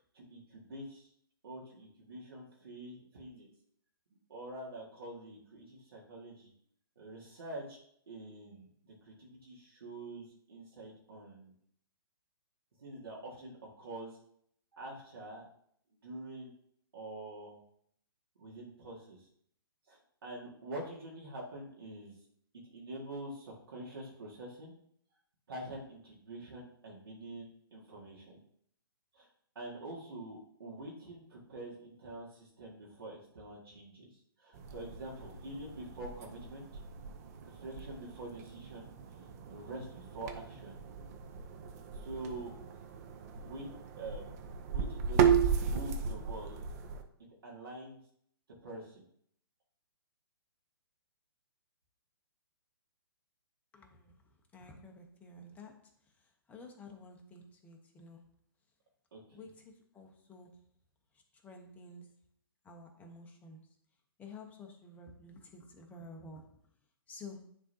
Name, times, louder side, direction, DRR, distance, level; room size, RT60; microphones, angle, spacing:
voice 1, 0.2-1.1 1.4-3.5 4.3-6.5 7.0-7.8 8.1-11.5 12.8-14.2 14.7-15.5 15.9-16.5 16.9-17.6 18.4-19.3 19.9-22.2 22.7-24.7 25.5-28.4 29.1-29.3 29.6-36.8 37.5-40.8 41.9-42.5 43.4-43.7 44.0-44.4 44.7-46.6 47.4-48.0 48.6-49.1 59.1-59.5, right 1 dB, 70° right, -4 dB, 1.8 m, -46 dB
sound 1, 34.5-47.0, right 7 dB, 40° right, 0.7 m, -35 dB
voice 2, 53.7-58.3 59.3-60.6 61.1-62.2 62.6-63.8 64.2-66.6 67.1-67.5, left 2 dB, 10° left, 2 dB, 0.9 m, -52 dB
10.0 x 3.7 x 2.8 m, 0.66 s
hypercardioid pair, 135°, 13 cm